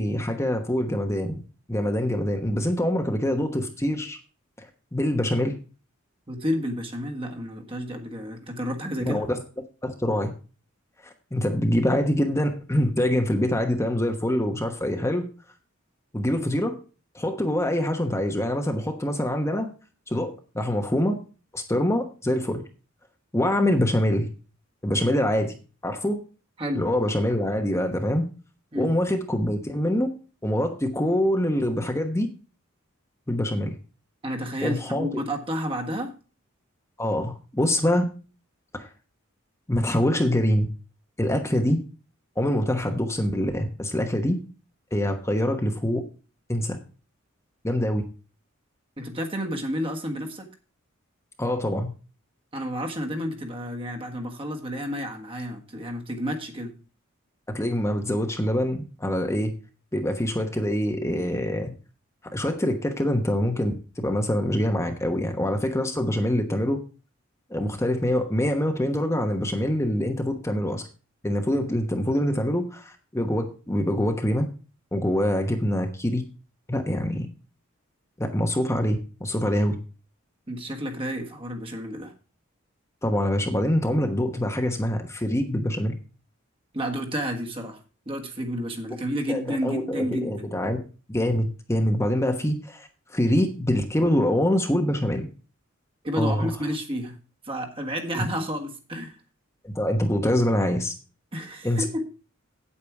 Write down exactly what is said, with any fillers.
حاجه فوق الجمدان، جمدان جمدان. بس انت عمرك قبل كده دقت فطير بالبشاميل؟ فطير بالبشاميل؟ لا ما جبتهاش دي قبل كده، انت جربت حاجه زي لا، هو كده؟ ده ده اختراعي. انت بتجيب عادي جدا تعجن في البيت عادي تمام زي الفل ومش عارف اي حلو، وتجيب الفطيره تحط جواها اي حشو انت عايزه. يعني مثلا بحط مثلا عندنا صدق لحمه مفرومه بسطرمه زي الفل، واعمل بشاميل، البشاميل العادي عارفه، حلو. اللي هو بشاميل العادي بقى تمام. واقوم مم. واخد كوبايتين منه ومغطي كل الحاجات دي بالبشاميل، انا واقوم تخيلت حاطط. وبتقطعها بعدها. اه بص بقى، ما تحاولش الجريمه. الاكله دي عمري ما قلتها لحد اقسم بالله، بس الاكله دي هي هتغيرك لفوق، انسى، جامده قوي. انت بتعرف تعمل بشاميل اصلا بنفسك؟ اه طبعا. انا ما بعرفش، انا دايما بتبقى يعني بعد ما بخلص بلاقيها مايعه معايا، ما بت- يعني ما بتجمدش كده. هتلاقيك ما بتزودش اللبن على ايه، بيبقى فيه شويه كده ايه, إيه شويه تريكات كده، انت ممكن تبقى مثلا مش جايه معاك قوي يعني. وعلى فكره اصلا البشاميل اللي بتعمله مختلف مية مية مية وتمانين درجه عن البشاميل اللي انت المفروض تعمله اصلا. لان المفروض انت المفروض انت تعمله بيبقى جواه بيبقى جواه كريمه وجواه جبنه كيري. لا يعني، لا مصروف عليه، مصروف عليه قوي. انت شكلك رايق في حوار البشاميل ده. طبعا يا باشا. وبعدين انت عمرك دقت بقى حاجه اسمها فريك بالبشاميل؟ لا دقتها دي بصراحه، دقت فريك بالبشاميل جميله ده ده جدا اول جدا يا جدا. جدعان، جامد جامد. وبعدين بقى في فريك بالكبد والقوانص والبشاميل. كبد وقوانص اه. ماليش فيها فابعدني عنها خالص. انت انت بتعز اللي انا عايز، انسى.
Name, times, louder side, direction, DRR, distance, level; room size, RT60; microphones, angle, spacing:
voice 1, 0.0-1.4 1.7-4.2 4.6-5.5 9.0-9.4 9.8-10.3 11.3-15.3 16.1-16.7 17.1-19.7 20.1-21.1 21.5-22.6 23.3-24.3 24.8-25.5 25.8-26.2 26.7-28.3 28.7-30.1 30.4-32.3 33.3-33.8 34.6-35.2 37.0-38.0 38.7-38.9 39.7-40.7 41.2-41.8 42.4-44.4 44.9-46.0 46.5-46.8 47.6-48.0 51.4-51.9 57.5-59.5 59.9-61.7 62.3-66.8 67.5-70.8 71.2-74.5 74.9-76.2 76.7-77.3 78.2-79.7 83.0-85.9 89.3-90.8 91.1-95.3 96.2-96.5 98.2-98.3 99.6-100.9 101.6-101.8, left 1 dB, 15° left, 4 dB, 1.1 m, -25 dB
voice 2, 6.3-9.2 26.6-26.8 28.7-29.0 34.2-36.1 49.0-50.5 52.5-56.8 80.5-82.1 86.7-87.8 88.0-90.5 96.0-97.2 97.4-99.1 101.3-102.1, equal, 25° right, 3 dB, 1.6 m, -31 dB
8.6 x 8.6 x 4.8 m, 0.35 s
head